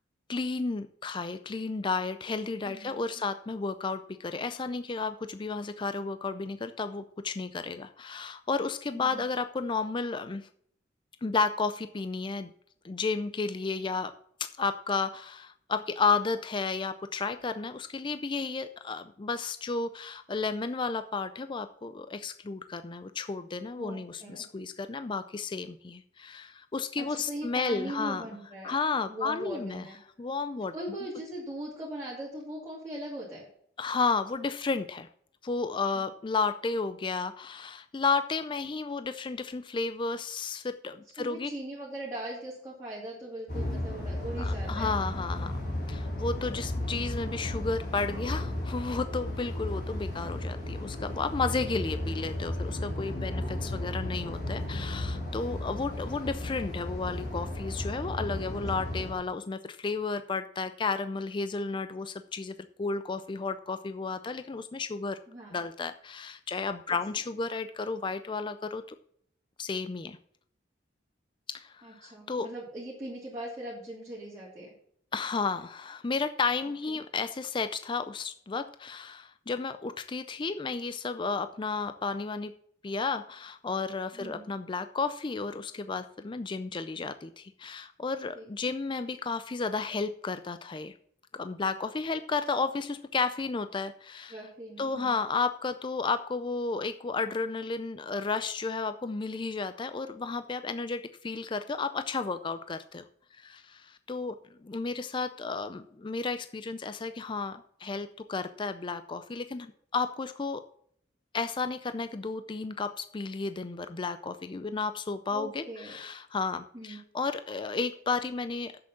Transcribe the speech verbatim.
Clean खाएँ, clean diet, healthy diet खाएँ और साथ में वर्कआउट भी करें। ऐसा नहीं कि आप कुछ भी वहाँ से खा रहे हो, वर्कआउट भी नहीं कर तब वो कुछ नहीं करेगा। और उसके बाद अगर आपको नॉर्मल अम, ब्लैक कॉफ़ी पीनी है जिम के लिए या आपका आपकी आदत है या आपको ट्राई करना है, उसके लिए भी यही है अ, बस जो लेमन वाला पार्ट है वो आपको एक्सक्लूड करना है, वो छोड़ देना है, वो नहीं ओके। उसमें स्क्वीज़ करना है, बाकी सेम ही है। उसकी वो अच्छा, तो ये स्मेल पानी में हाँ, बन रहा है, हाँ, वार्म पानी वाटर में, में। वार्म तो वाटर कोई-कोई बिल्कुल। जैसे दूध का बनाता है तो वो कॉफ़ी अलग होता है? हाँ, वो डिफरेंट है। वो अ, लाटे हो गया, लाटे में ही वो डिफरेंट डिफरेंट फ्लेवर्स फिर फिर उसमें होगी चीनी वगैरह डाल के उसका फ़ायदा तो बिल्कुल मतलब नज़र ही जाता है। हाँ, हाँ, हाँ। वो तो जिस चीज़ में भी शुगर पड़ गया वो तो बिल्कुल वो तो बेकार हो जाती है। उसका वो आप मज़े के लिए पी लेते हो, फिर उसका कोई बेनिफिट्स वग़ैरह नहीं होता है। तो वो वो डिफ़रेंट है, वो वाली कॉफ़ीज़ जो है वो अलग है, वो लाटे वाला उसमें फिर फ्लेवर पड़ता है, कैरेमल, हेज़लनट वो सब चीज़ें, फिर कोल्ड कॉफ़ी, हॉट कॉफ़ी वो आता है, लेकिन उसमें शुगर हाँ, डलता है। चाहे आप ब्राउन अच्छा, शुगर ऐड करो, व्हाइट वाला करो तो सेम ही है। अच्छा। तो मतलब ये पीने के बाद फिर आप जिम चले जाते हैं? हाँ, मेरा टाइम ओके, ही ऐसे सेट था उस वक़्त, जब मैं उठती थी, मैं ये सब अ, अपना पानी-वानी पिया और अ, फिर हुँ, अपना ब्लैक कॉफ़ी और उसके बाद फिर मैं जिम चली जाती थी। और ठीक है। जिम में भी काफ़ी ज़्यादा हेल्प करता था ये। क ब्लैक कॉफ़ी हेल्प करता ऑब्वियसली उसमें कैफ़ीन होता है। कैफ़ीन तो हुँ, हाँ, आपका तो आपको वो एक वो एड्रेनालिन रश जो है आपको मिल ही जाता है और वहाँ पे आप एनर्जेटिक फ़ील करते हो, आप अच्छा वर्कआउट करते हो। तो मेरे साथ अ, मेरा एक्सपीरियंस ऐसा है कि हाँ, हेल्प तो करता है ब्लैक कॉफ़ी लेकिन आपको इसको ऐसा नहीं करना है कि दो तीन कप्स पी लिए दिन भर ब्लैक कॉफ़ी क्योंकि ना आप सो पाओगे। ओके, हाँ, हुँ, और अ, एक बारी मैंने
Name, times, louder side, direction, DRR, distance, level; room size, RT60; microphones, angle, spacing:
voice 1, 0.3-10.5 11.2-12.5 12.8-14.1 14.4-28.2 28.6-29.8 30.2-30.7 33.8-35.1 35.4-41.5 44.4-45.6 45.9-65.2 65.5-69.0 69.6-70.2 71.5-72.5 75.1-82.5 82.8-90.9 91.3-94.3 94.8-103.0 103.4-104.3 104.6-110.6 111.3-118.8, left 4 dB, 25° left, 11 dB, 0.4 m, -32 dB
voice 2, 2.6-3.2 8.9-9.2 23.8-24.4 27.0-28.7 29.0-30.0 30.7-33.5 35.9-36.1 41.2-44.9 46.6-46.8 58.4-58.6 65.3-65.6 66.9-67.0 71.8-74.7 76.9-77.0 84.1-84.4 88.3-88.5 94.3-95.2 115.3-116.0 116.7-117.0, right 1 dB, 15° right, -7 dB, 2.7 m, -40 dB
sound 1, 43.5-59.1, left 1 dB, 50° left, 3.9 m, -34 dB
7.7 x 7.3 x 7.2 m, 0.65 s
head